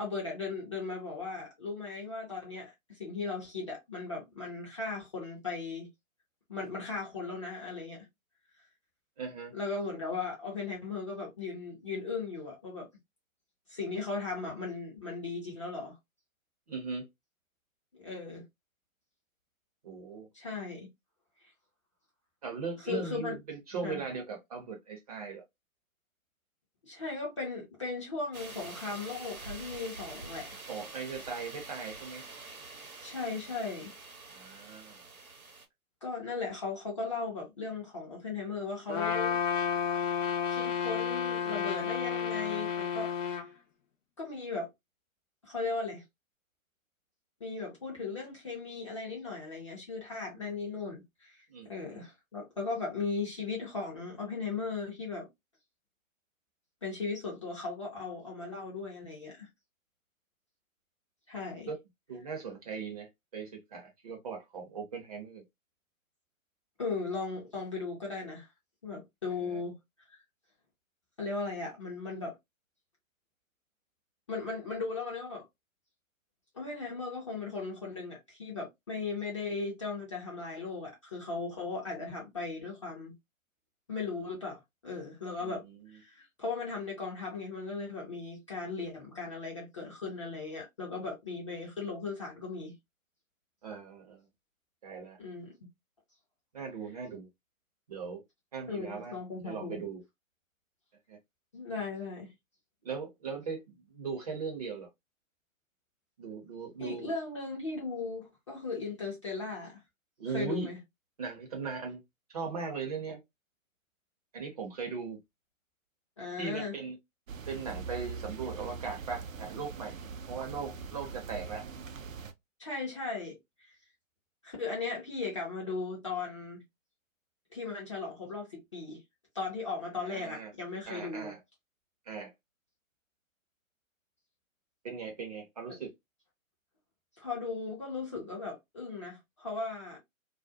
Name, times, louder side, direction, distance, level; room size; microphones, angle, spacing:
voice 1, 0.0-5.9 6.5-8.1 9.5-12.9 13.7-16.0 17.9-18.4 20.3-20.9 22.9-23.4 23.8-24.0 26.8-30.6 33.0-33.9 36.0-39.4 40.5-43.1 43.4-43.5 44.2-44.7 45.4-46.0 47.4-55.3 56.8-59.5 61.3-61.7 66.8-68.5 68.8-69.8 70.1-70.2 71.2-72.4 74.3-75.5 76.5-83.1 83.9-85.6 85.9-92.7 95.2-95.5 98.7-99.8 101.5-102.3 106.3-106.4 106.8-109.8 110.3-110.8 116.2-116.8 122.6-123.7 124.4-126.6 127.5-129.0 129.3-131.3 137.2-140.0, left 4 dB, 25° left, 0.5 m, -37 dB
voice 2, 9.2-9.5 16.7-17.1 19.8-20.3 22.4-25.4 30.7-32.5 34.3-35.0 50.4-50.5 51.5-52.0 61.7-61.8 62.1-65.4 69.5-69.6 85.4-85.8 93.6-94.2 94.8-95.2 96.5-97.3 97.9-98.2 98.5-99.2 99.4-100.0 101.1-101.2 102.8-103.6 103.9-104.9 106.2-107.1 110.2-110.7 111.2-112.0 112.3-113.2 114.3-115.2 116.4-117.0 117.5-119.9 120.3-121.7 130.0-130.5 130.9-131.4 132.1-132.3 134.8-135.9, right 5 dB, 30° right, 0.6 m, -39 dB
sound 1, 28.3-35.7, right 3 dB, 90° right, 0.9 m, -46 dB
Trumpet, 38.9-43.5, left 7 dB, 65° left, 0.7 m, -31 dB
sound 2, 117.3-122.3, right 5 dB, 70° right, 0.6 m, -42 dB
2.3 x 2.1 x 2.6 m
figure-of-eight pair, 135°, 42 cm